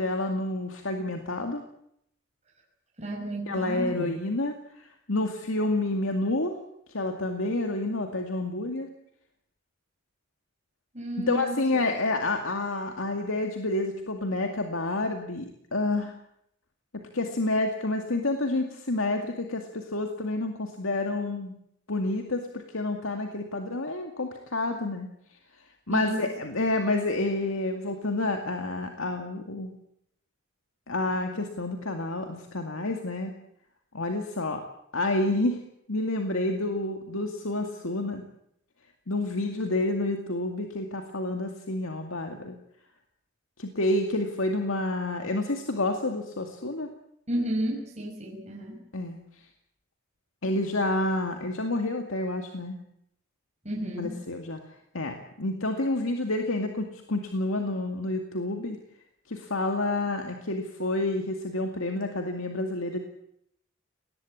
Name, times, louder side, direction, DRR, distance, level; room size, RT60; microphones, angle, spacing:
voice 1, 0.0-1.6 3.5-6.6 6.9-8.9 11.3-16.1 17.1-21.6 21.9-25.1 25.9-29.7 30.9-33.3 33.9-34.6 34.9-35.6 35.9-38.2 39.1-42.5 43.6-46.9 48.9-49.2 50.4-52.8 54.0-54.6 54.9-58.8 59.3-63.0, left 2 dB, 80° left, 4 dB, 2.2 m, -29 dB
voice 2, 3.0-4.1 10.9-11.6 25.9-26.2 47.3-48.8 53.6-54.2, right 1 dB, 35° right, -3 dB, 5.5 m, -32 dB
21.0 x 19.0 x 8.8 m, 0.74 s
head